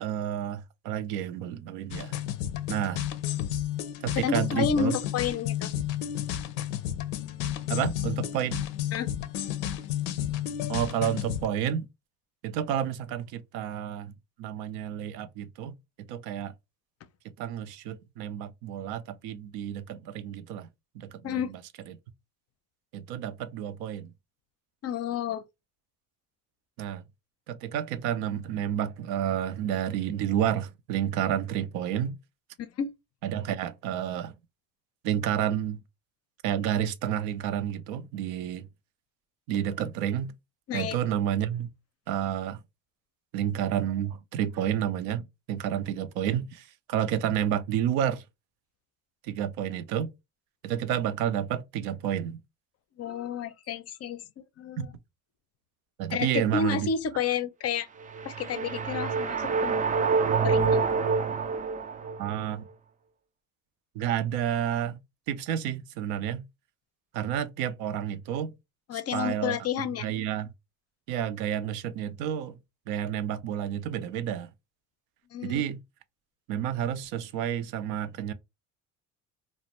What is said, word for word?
uh, apalagi ya yang boleh dia. Nah, ketika untuk poin, untuk poin gitu. Apa? Untuk poin? Hmm. Oh, kalau untuk poin itu kalau misalkan kita namanya layup gitu, itu kayak kita nge-shoot nembak bola tapi di dekat ring gitulah, dekat ring hmm. basket itu. Itu dapat dua poin. Oh. Nah, ketika kita nembak uh, dari di luar lingkaran three point, mm-hmm. ada kayak uh, lingkaran kayak garis tengah lingkaran gitu di di dekat ring. Nah, itu namanya uh, lingkaran three point namanya, lingkaran tiga poin. Kalau kita nembak di luar tiga poin itu, itu kita bakal dapat tiga poin. Oh, I see, I see. Nah, ada tapi tipnya nggak sih supaya kayak pas kita bid itu langsung masuk ke ring? Uh, nggak ada tipsnya sih sebenarnya, karena tiap orang itu oh, style latihan, ya? gaya ya gaya nge-shootnya itu, gaya nembak bolanya itu beda-beda. Hmm. Jadi memang harus sesuai sama kenyang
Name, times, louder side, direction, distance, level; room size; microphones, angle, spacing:
voice 1, 0.0-2.2 2.7-3.0 4.0-5.0 7.7-8.6 10.7-11.9 12.4-15.7 16.1-16.5 17.4-20.7 20.9-21.6 22.9-24.1 26.8-27.0 27.5-32.2 33.2-34.3 35.0-35.8 36.4-38.7 39.5-40.3 40.7-41.7 42.1-42.6 43.3-48.2 49.2-50.1 50.6-52.4 54.8-54.9 56.0-56.9 62.2-62.7 63.9-65.0 65.3-66.5 67.1-68.5 69.1-69.6 70.0-70.5 71.1-72.5 72.9-74.5 75.4-75.8 76.5-78.3, right 10 dB, 80° right, 0.5 m, -30 dB
Ambient frica melodia, 1.9-11.5, left 11 dB, 90° left, 0.5 m, -32 dB
voice 2, 4.2-5.7 8.9-9.1 21.2-21.5 24.8-25.4 32.6-32.9 40.7-41.0 53.0-54.9 56.1-57.9 58.2-59.7 60.4-60.8 68.9-70.1 75.3-75.6, left 7 dB, 40° left, 0.5 m, -30 dB
sound 1, 58.0-62.3, right 5 dB, 25° right, 0.3 m, -27 dB
2.4 x 2.1 x 2.9 m
supercardioid pair, 80°, 37 cm